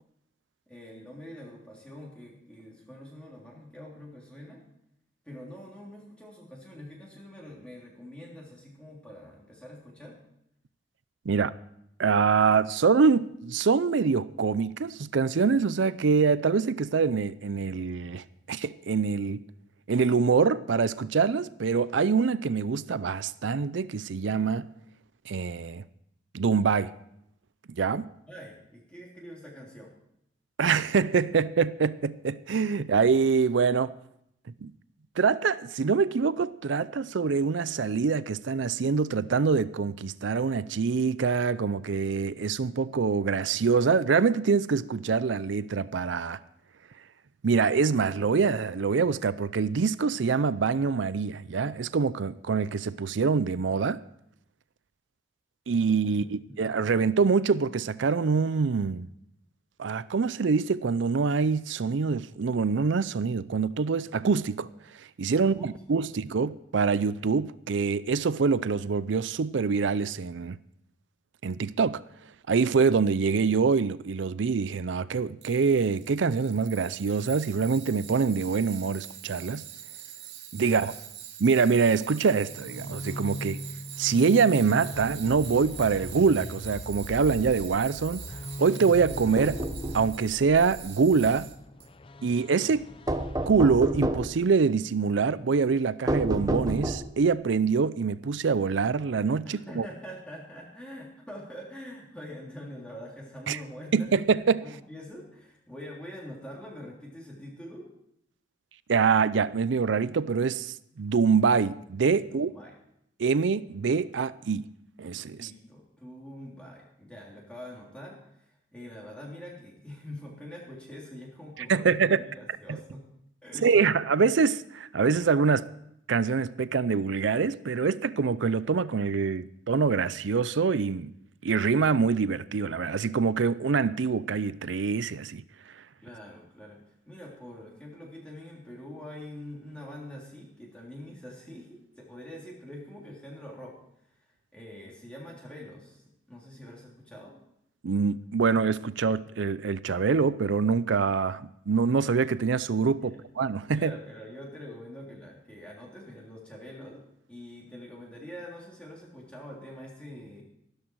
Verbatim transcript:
el nombre de la agrupación, que, que bueno, es uno de los más rankeados, creo que suena, pero no, no, no he escuchado sus canciones. ¿Qué canciones me, me recomiendas así como para empezar a escuchar? Mira, ah, son, son medio cómicas sus canciones, o sea que eh, tal vez hay que estar en el, en el, en el, en el humor para escucharlas, pero hay una que me gusta bastante que se llama eh, Dumbai, ¿ya? Ay, ¿y quién escribió esta canción? Ahí, bueno. Trata, si no me equivoco, trata sobre una salida que están haciendo tratando de conquistar a una chica, como que es un poco graciosa. Realmente tienes que escuchar la letra para... Mira, es más, lo voy a, lo voy a buscar porque el disco se llama Baño María, ¿ya? Es como que- con el que se pusieron de moda y eh, reventó mucho porque sacaron un... ah, ¿cómo se le dice cuando no hay sonido de... No, bueno, no, no es sonido, cuando todo es acústico. Hicieron un acústico para YouTube que eso fue lo que los volvió súper virales en, en TikTok. Ahí fue donde llegué yo y, lo- y los vi y dije, no, qué, qué, qué canciones más graciosas y realmente me ponen de buen humor escucharlas. Diga, mira, mira, escucha esto, digamos, así como que si ella me mata, no voy para el gulag, o sea, como que hablan ya de Warzone, hoy te voy a comer, aunque sea gula, y ese culo imposible de disimular, voy a abrir la caja de bombones, ella prendió y me puse a volar la noche como... Oye, Antonio, la verdad que está muy buena. ¿Cómo empiezas? Voy a, voy a anotarla, ¿me repites ese título? Ya, ya, es medio rarito, pero es Dumbai, Dubai. D-U-M-B-A-I, ese es. Listo, Dubai. Ya, lo acabo de anotar. Eh, la verdad, mira que apenas escuché eso, ya como que me pareció muy gracioso. Sí, a veces, a veces algunas canciones pecan de vulgares, pero esta como que lo toma con el tono gracioso y, y rima muy divertido, la verdad. Así como que un antiguo Calle trece, así. Claro, claro. Mira, por ejemplo, aquí también en Perú hay un- una banda así, que también es así, se podría decir, pero es como que género rock. Eh, se llama Chabelos. No sé si habrás escuchado. Mm, bueno, he escuchado el, el Chabelo, pero nunca, no, no sabía que tenía su grupo peruano. Claro, pero yo te recomiendo que, la, que anotes, mira, los Chabelos. Y te recomendaría, no sé si habrás escuchado el tema este,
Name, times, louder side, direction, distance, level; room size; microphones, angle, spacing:
voice 1, 0.7-4.6 5.2-10.2 28.3-30.0 56.0-56.9 65.3-65.7 80.6-80.9 99.4-104.1 104.6-107.9 112.2-112.8 115.3-123.1 123.4-123.7 136.0-144.1 144.5-147.3 153.0-153.2 153.7-157.0 157.3-160.4, left 1 dB, 5° left, 3.2 m, -45 dB
voice 2, 12.0-19.4 19.9-24.7 25.3-25.8 26.3-26.9 27.8-28.1 30.6-33.9 34.6-34.7 35.2-46.4 47.4-54.0 55.7-59.1 59.8-64.7 65.0-70.6 71.4-72.0 72.5-79.6 80.5-80.9 81.4-83.6 84.0-88.2 88.6-89.6 89.9-91.5 92.2-92.9 93.5-99.9 103.5-103.6 103.9-104.6 108.9-112.5 113.2-114.7 115.0-115.4 121.7-122.2 122.7-122.8 123.6-125.7 126.1-131.1 131.4-135.4 147.8-154.0, right 5 dB, 80° right, 0.5 m, -25 dB
Tools, 75.4-91.9, right 12 dB, 60° right, 1.0 m, -44 dB
sound 1, 82.4-94.2, left 1 dB, 30° left, 0.5 m, -41 dB
sound 2, 89.1-90.1 93.1-94.4 96.1-97.2, right 1 dB, 20° right, 0.8 m, -29 dB
15.0 x 12.5 x 4.6 m
head